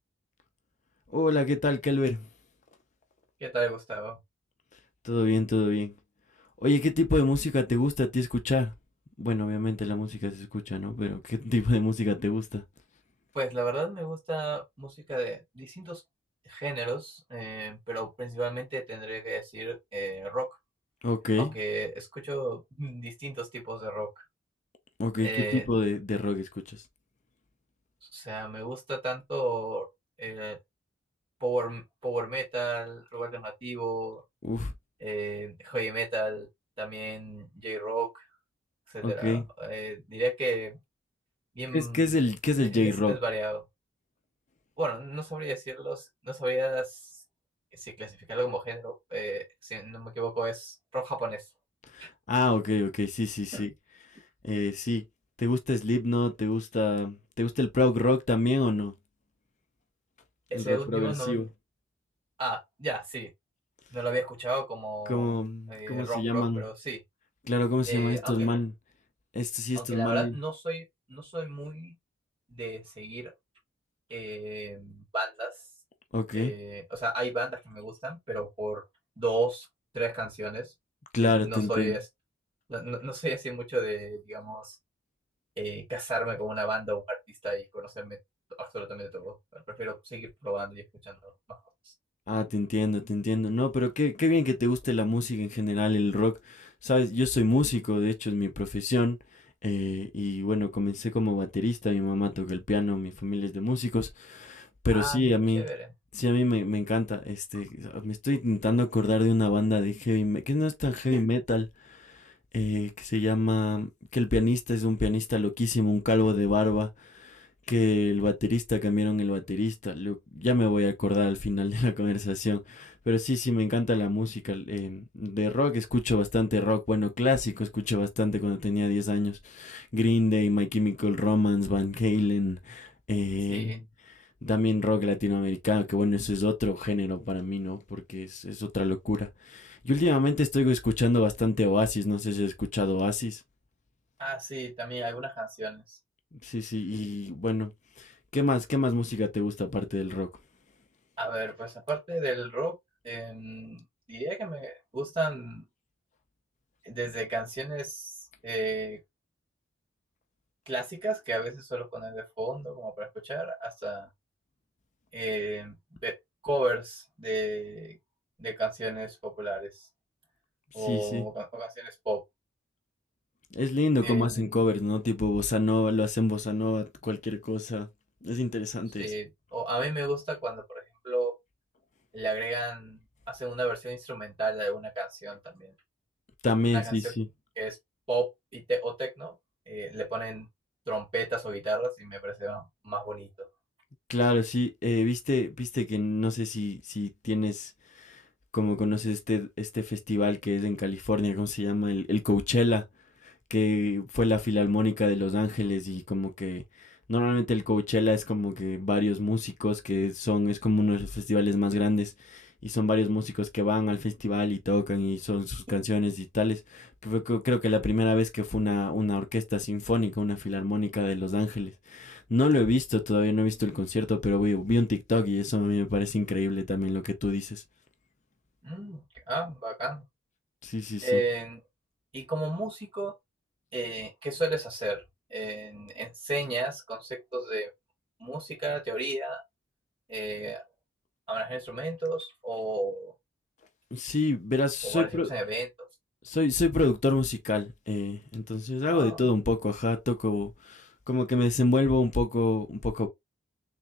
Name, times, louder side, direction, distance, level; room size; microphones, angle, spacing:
voice 1, 1.1-2.2 5.0-5.9 6.6-8.7 9.2-12.6 21.0-21.5 25.0-26.8 34.4-34.7 39.0-39.4 41.7-43.1 51.9-53.7 54.4-55.0 55.4-58.9 60.5-61.5 65.1-66.6 67.5-68.7 69.3-70.3 76.1-76.5 81.1-81.9 92.3-99.2 99.6-105.6 106.1-113.9 114.1-134.1 134.4-143.4 146.4-147.7 148.0-150.3 170.8-171.2 173.5-177.9 178.2-179.1 186.4-187.3 194.1-197.7 198.0-198.2 198.5-202.8 203.2-227.6 230.6-231.2 243.9-245.3 246.2-253.1, left 2 dB, 40° left, 0.6 m, -27 dB
voice 2, 3.4-4.2 13.3-16.0 16.4-20.5 21.4-24.1 25.2-25.7 28.1-29.9 30.2-30.6 31.4-34.2 35.0-36.5 36.8-38.2 38.9-40.8 41.5-42.0 42.6-42.8 43.1-43.6 44.8-47.2 47.7-51.4 52.0-52.1 53.5-53.6 60.5-61.4 62.4-63.3 63.9-65.3 65.7-67.0 67.9-68.5 69.7-72.0 72.5-73.3 74.1-75.6 76.3-78.8 79.2-79.7 79.9-80.7 81.2-82.1 82.7-84.8 85.6-88.2 88.5-91.6 91.8-91.9 104.9-105.2 105.5-105.9 111.1-111.2 133.5-133.8 144.2-146.0 151.2-152.7 153.0-155.6 156.8-159.0 160.7-164.1 165.1-165.8 166.0-166.2 166.4-168.0 168.4-169.9 170.7-172.2 174.0-174.5 178.9-181.4 182.1-183.0 183.3-185.7 186.7-187.1 187.6-187.8 188.1-189.3 189.7-190.5 190.9-193.3 228.6-230.0 231.0-231.6 232.1-233.1 233.7-235.0 235.3-237.7 238.2-239.4 240.1-240.6 241.3-243.1 244.8-245.7 248.9-249.2, right 2 dB, 30° right, 2.5 m, -33 dB
3.6 x 3.4 x 2.8 m
head